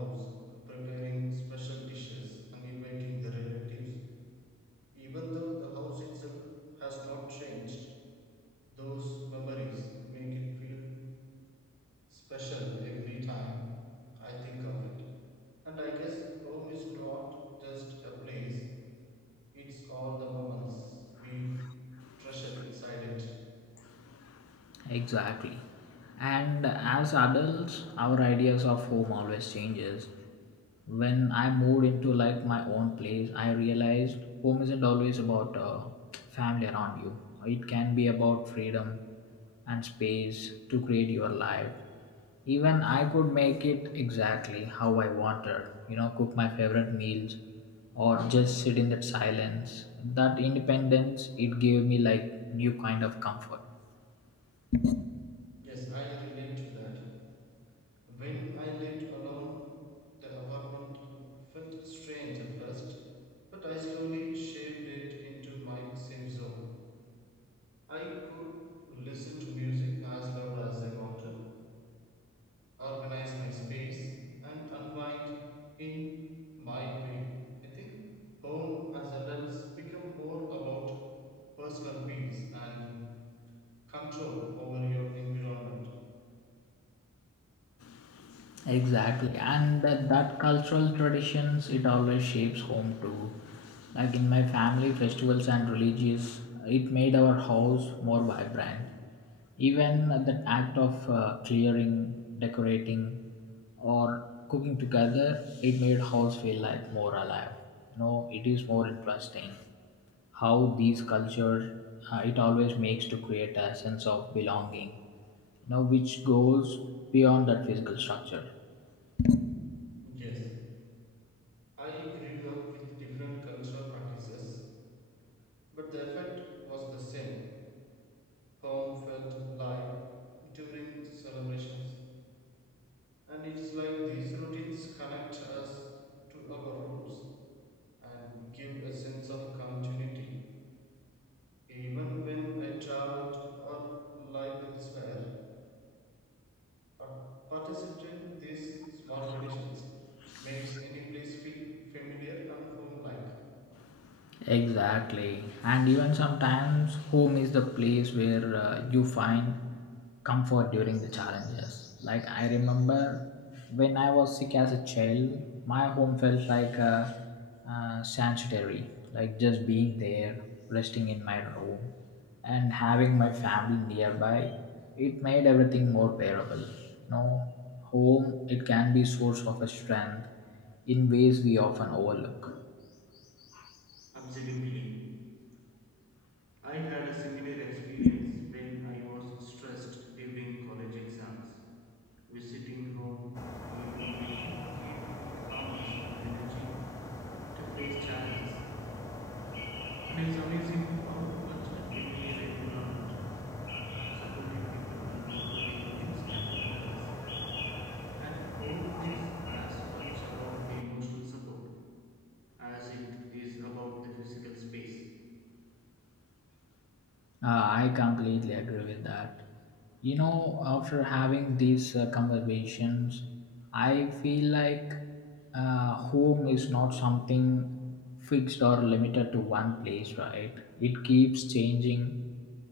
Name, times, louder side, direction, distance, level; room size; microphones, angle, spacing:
voice 1, 0.0-4.0 4.9-7.9 8.7-11.0 12.1-13.8 14.2-15.1 15.6-18.7 19.5-21.7 22.2-23.4 55.6-57.1 58.1-59.8 60.2-63.0 63.5-66.7 67.9-71.5 72.8-75.4 75.8-76.3 76.6-78.1 78.4-81.1 81.6-83.1 83.9-85.9 120.0-120.7 121.8-124.7 125.7-127.5 128.6-130.0 130.4-132.0 133.3-135.9 136.3-137.2 138.0-140.4 141.7-145.3 147.0-149.9 150.4-153.4 184.1-185.1 186.6-188.3 188.5-191.6 192.3-196.8 197.6-198.6 200.1-203.2 204.1-207.1 208.2-211.7 212.6-215.0, equal, 65° right, 3.1 m, -40 dB
voice 2, 24.7-30.2 30.9-39.0 39.7-41.8 42.5-47.4 47.9-53.6 54.7-55.0 87.8-99.0 99.6-103.2 103.8-104.2 104.5-107.6 107.9-109.6 110.3-111.7 112.0-114.9 115.7-116.8 117.1-118.5 119.2-119.4 150.2-150.5 154.4-159.8 160.2-163.3 163.7-167.2 167.6-170.4 170.7-171.9 172.4-174.6 175.0-177.5 177.9-180.3 180.9-182.6 183.6-183.7 188.0-188.2 217.4-219.4 220.0-223.2 223.7-225.0 225.5-227.8 228.2-232.2, left 6 dB, 70° left, 0.4 m, -28 dB
sound 1, 193.3-210.8, left 2 dB, 15° left, 0.5 m, -40 dB
15.5 x 5.3 x 8.3 m
head